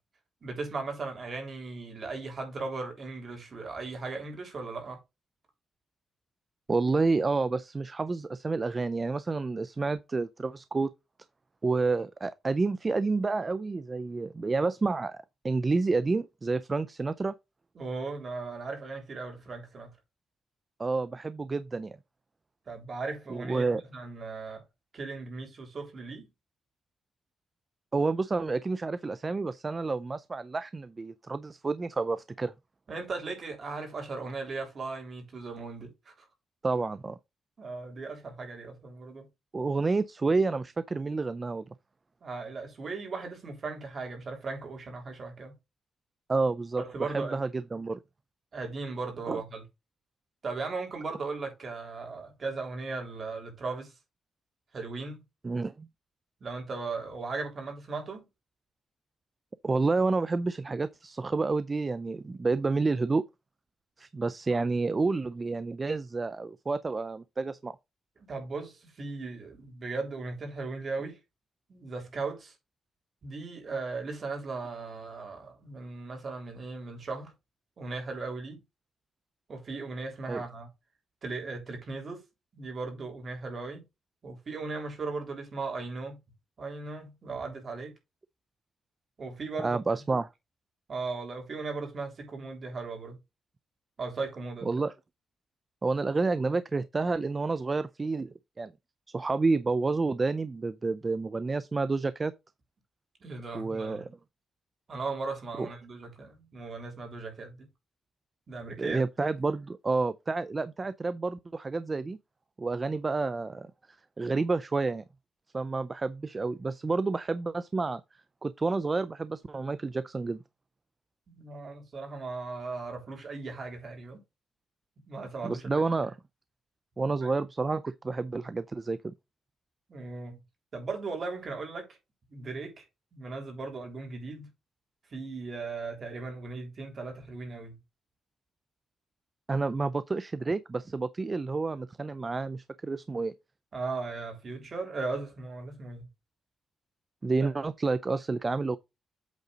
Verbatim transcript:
بتسمع مثلا اغاني لاي حد رابر انجلش، اي حاجه انجلش ولا لا؟ والله اه، بس مش حافظ اسامي الاغاني. يعني مثلا سمعت ترافيس سكوت، وقديم في قديم بقى قوي زي، يعني بسمع انجليزي قديم زي فرانك سيناترا. اوه، انا انا عارف اغاني كتير قوي لفرانك سيناترا. اه بحبه جدا يعني. طب عارف اغنيه وهو مثلا كيلينج مي سو سوفتلي ليه؟ بص انا اكيد مش عارف الاسامي، بس انا لو ما اسمع اللحن بيتردد في ودني فبفتكرها. انت هتلاقيك عارف اشهر اغنيه اللي هي فلاي مي تو ذا مون دي. طبعا اه. آه دي اشهر حاجه دي اصلا برضه. واغنية سوي انا مش فاكر مين اللي غناها والله. آه لا، سوي واحد اسمه فرانك حاجه، مش عارف، فرانك اوشن او حاجه شبه كده. اه بس بالظبط، برضه بحبها قد- جدا برضه. قديم برضه هو حلو. طب يا عم ممكن برضه اقول لك آه، كذا اغنيه ل- لترافيس حلوين. مم. لو انت وعجبك لما انت سمعته. والله وانا ما بحبش الحاجات الصاخبة قوي دي، يعني بقيت بميل للهدوء. بس يعني قول، يعني جايز في وقت ابقى محتاج اسمعه. طب بص، في بجد اغنيتين حلوين لي قوي. ذا سكاوتس دي آه لسه نازله من مثلا من ايه من شهر. اغنيه حلوه قوي لي. وفي اغنيه حلو. اسمها تلي... تليكنيزس دي برضو اغنيه حلوه قوي. وفي اغنيه مشهوره برضو اللي اسمها اي نو. اي نو لو عدت عليك. وفي برضو ابقى اسمعه. اه والله، وفي اغنيه برضو اسمها سيكو مود دي حلوه برضو. او سايكو مود قلت لك. والله هو انا الاغاني الاجنبيه كرهتها، لان وانا صغير في يعني صحابي بوظوا وداني ب- ب- بمغنيه اسمها دوجا كات. ايه ده؟ لا، وهي انا اول مره اسمع اغنيه دوجا كات، مغنيه اسمها دوجا كات دي. ده امريكيه. بتاعت برضو اه بتاعت لا بتاعت راب برضو، حاجات زي دي. واغاني بقى غريبه شويه يعني. فما بحبش قوي، بس برضو بحب اسمع. كنت وانا صغير بحب اسمع مايكل جاكسون جدا. انا الصراحه ما اعرفلوش اي حاجه تقريبا. ما سمعتوش بس ده اي وانا وانا صغير حاجه. بصراحه كنت بحب الحاجات اللي زي كده. مم. طب برضو والله ممكن اقول لك دريك منزل برضو ألبوم جديد. في آه، تقريبا اغنيتين ثلاثه حلوين قوي. انا ما بطيقش دريك، بس بطيء اللي هو متخانق معاه، مش فاكر اسمه ايه. اه يا فيوتشر، آه قصدي اسمه ولا اسمه ايه؟ They لا. not like us اللي كان عامل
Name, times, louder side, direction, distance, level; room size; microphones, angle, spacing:
voice 1, 0.4-5.0 17.7-19.9 22.7-24.6 24.9-26.3 32.9-36.3 37.6-39.3 42.2-45.5 46.8-47.4 48.5-49.6 50.4-53.9 54.7-55.2 56.4-58.2 64.5-64.6 68.2-71.2 71.7-72.5 73.2-77.3 77.8-78.6 79.5-80.7 81.2-82.2 82.5-83.8 84.2-86.2 86.6-87.9 89.2-89.8 90.9-93.2 94.0-94.7 103.2-104.0 104.9-107.6 108.5-109.0 121.3-124.2 125.1-125.7 129.9-130.4 130.7-132.0 132.3-132.8 133.1-134.5 135.1-137.8 143.7-146.1 147.4-147.5, right 3 dB, 45° right, 3.4 m, -37 dB
voice 2, 6.7-10.9 11.6-15.2 15.4-17.3 20.8-22.0 23.3-23.8 27.9-32.5 36.6-37.2 39.5-41.6 46.3-48.0 49.3-49.4 55.4-55.9 59.6-63.2 64.0-67.8 80.3-80.4 89.6-90.3 94.7-94.9 95.8-98.7 99.1-102.3 103.5-104.1 105.6-105.7 108.8-112.2 112.6-113.7 114.2-115.0 115.5-118.0 118.4-120.4 125.4-126.2 127.0-129.1 139.5-143.3 147.2-148.8, right 3 dB, 30° right, 0.4 m, -29 dB
8.3 x 3.9 x 5.1 m
cardioid pair, 105°, 0 cm